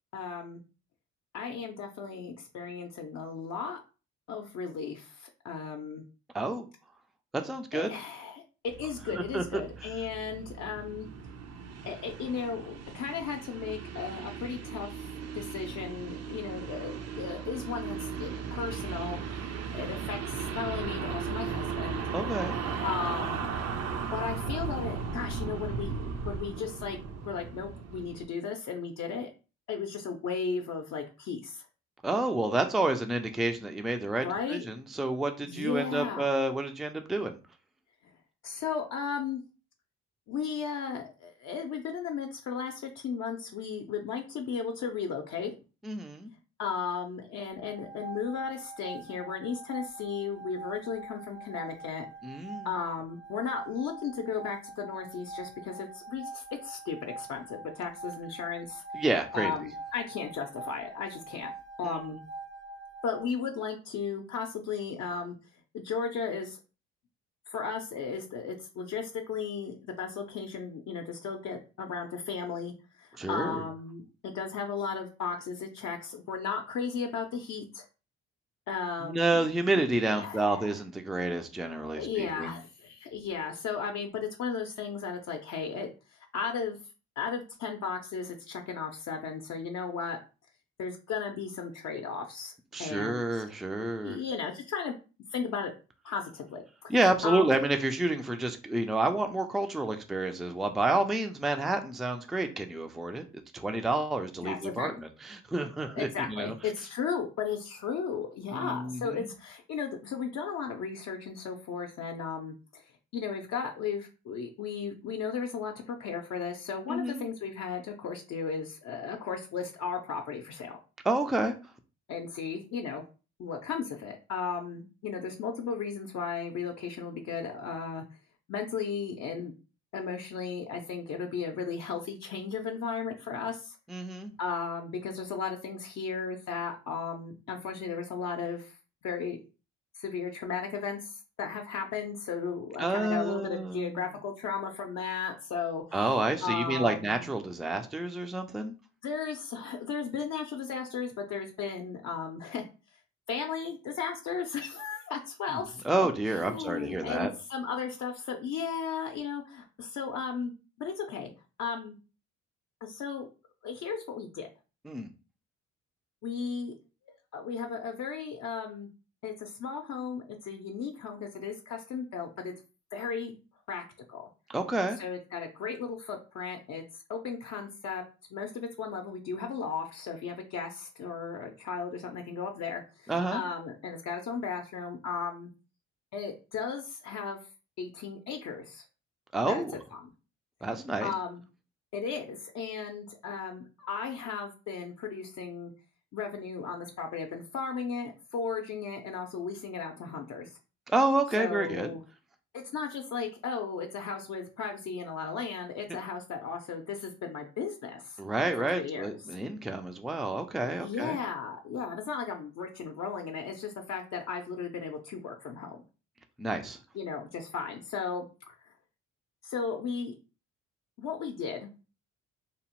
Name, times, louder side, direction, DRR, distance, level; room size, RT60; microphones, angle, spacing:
voice 1, 0.1-0.6 1.3-3.8 4.3-6.0 7.7-11.1 11.8-19.2 19.5-22.1 22.8-23.5 24.1-26.0 26.3-27.0 27.2-29.3 29.7-31.6 34.2-34.7 35.4-36.3 38.4-39.4 40.3-45.6 46.6-52.1 52.6-58.8 59.3-61.5 61.8-62.2 63.0-65.4 65.7-66.6 67.5-77.8 78.7-79.4 80.1-80.8 81.9-85.9 86.3-86.8 87.2-90.2 90.8-92.5 92.8-93.4 93.7-94.9 95.3-95.7 96.0-96.9 97.2-97.6 104.4-104.9 106.0-112.8 113.1-120.7 122.1-123.0 123.4-128.0 128.5-129.5 129.9-133.8 134.4-138.7 139.0-139.4 140.0-146.1 146.4-147.3 149.0-152.6 153.3-156.1 156.4-160.5 160.8-161.3 161.6-162.0 162.8-163.3 163.6-164.5 166.2-166.7 167.3-168.9 169.2-172.5 172.9-173.4 173.7-173.8 174.1-174.2 175.0-176.8 177.1-178.0 178.3-185.5 186.1-187.4 187.8-188.8 189.5-189.6 191.0-191.4 191.9-195.7 196.1-200.5 201.3-202.0 202.5-208.2 208.7-209.2 210.6-215.8 216.9-218.7 219.4-220.1 221.0-221.7, left 6 dB, 60° left, 3 dB, 0.5 m, -35 dB
voice 2, 7.3-7.9 9.1-9.9 22.1-22.6 32.0-37.4 45.8-46.3 52.2-52.7 58.9-59.5 61.8-62.2 73.2-73.6 79.0-82.5 92.7-94.2 96.9-103.2 103.5-106.5 108.5-109.3 116.9-117.2 121.0-121.6 133.9-134.3 142.8-144.0 145.9-148.7 155.5-155.6 155.8-157.3 164.9-165.1 174.5-175.0 183.1-183.4 189.3-189.7 190.6-191.1 200.9-201.9 205.9-206.0 208.2-211.2 216.4-216.8, right 2 dB, ahead, 6 dB, 0.3 m, -30 dB
sound 1, 8.7-28.2, right 6 dB, 55° right, 0.5 m, -37 dB
sound 2, 47.5-63.3, right 2 dB, 85° right, 1.3 m, -44 dB
2.8 x 2.0 x 2.9 m, 0.32 s
cardioid pair, 90°, 30 cm